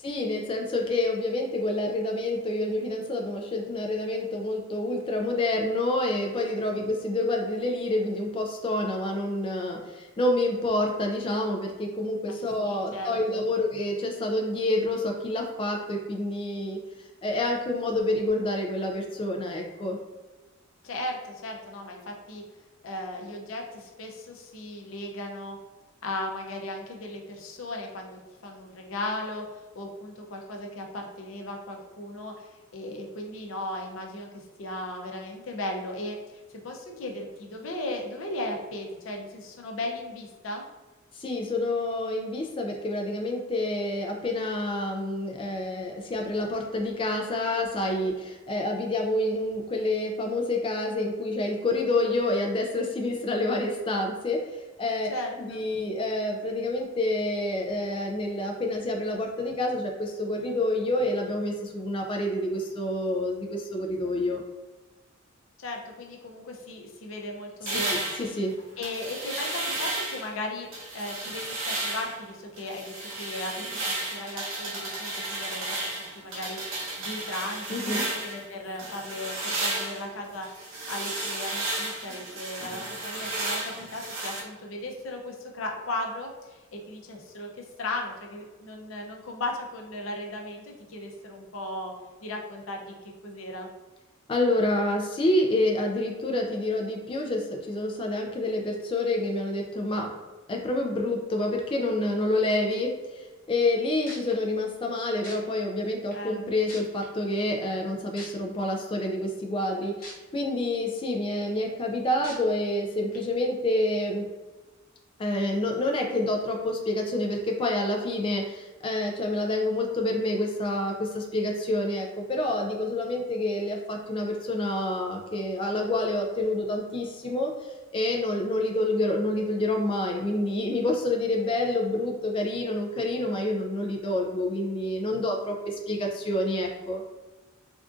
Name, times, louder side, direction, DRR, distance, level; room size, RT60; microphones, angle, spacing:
voice 1, 0.0-20.0 41.1-55.1 55.4-64.4 67.6-68.5 77.7-78.1 94.3-100.1 100.5-114.3 115.2-137.0, left 1 dB, 25° left, 1 dB, 0.3 m, -28 dB
voice 2, 12.7-13.4 20.8-22.4 22.8-25.6 26.0-29.4 29.8-40.6 55.1-55.6 65.6-68.2 68.8-70.7 70.9-75.6 76.1-80.5 80.9-91.9 92.2-93.0 93.2-93.7 106.1-106.4, left 1 dB, 90° left, 1 dB, 0.6 m, -36 dB
sound 1, 67.7-70.3 70.7-72.2 72.6-78.4 78.8-84.4, right 2 dB, 85° right, 0.9 m, -33 dB
sound 2, 104.1-104.3 105.2-105.3 106.1-106.2 106.7-107.0 108.2-108.3 110.0-110.1 110.6-110.7 112.2-112.3 113.1-113.2, left 1 dB, 45° left, 0.8 m, -41 dB
3.6 x 2.5 x 2.4 m, 1.2 s
head